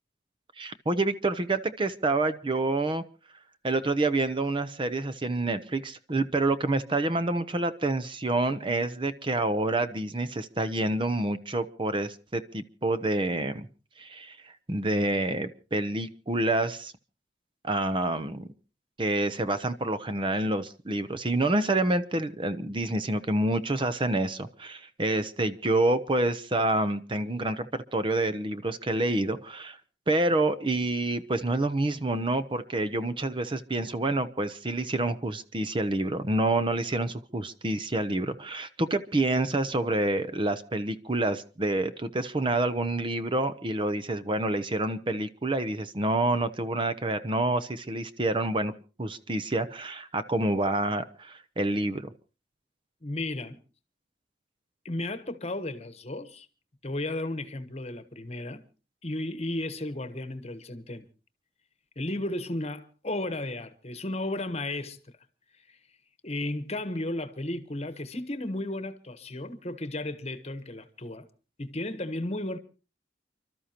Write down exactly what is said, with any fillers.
Oye, Víctor, fíjate que estaba yo el otro día viendo unas series así en Netflix, l- pero lo que me está llamando mucho la atención es de que ahora Disney se está yendo mucho por este tipo de, de películas am, que se basan por lo general en los libros. Y no necesariamente el- el Disney, sino que muchos hacen eso. Este, yo pues am, tengo un gran repertorio de libros que he leído. Pero, y pues no es lo mismo, ¿no? Porque yo muchas veces pienso, bueno, pues sí le hicieron justicia al libro. No, no le hicieron su justicia al libro. ¿Tú qué piensas sobre las películas de, tú te has funado algún libro y lo dices, bueno, le hicieron película y dices, no, no tuvo nada que ver. No, sí, sí le hicieron, bueno, justicia a cómo va el libro. Mira, me ha tocado de las dos. Te voy a dar un ejemplo de la primera y, y es El guardián entre el centeno. El libro es una obra de arte, es una obra maestra. En cambio, la película, que sí tiene muy buena actuación, creo que es Jared Leto el que la actúa, y tiene también muy buen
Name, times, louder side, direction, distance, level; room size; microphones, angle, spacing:
voice 1, 0.6-3.0 3.6-13.7 14.0-16.9 17.6-18.5 19.0-29.8 30.1-48.7 49.0-52.1, right 2 dB, 30° right, 0.7 m, -28 dB
voice 2, 53.0-53.6 54.8-56.5 56.8-58.6 59.0-61.0 62.0-65.0 65.7-65.8 66.2-71.3 71.6-72.6, left 1 dB, 35° left, 1.2 m, -34 dB
30.0 x 13.0 x 2.9 m
head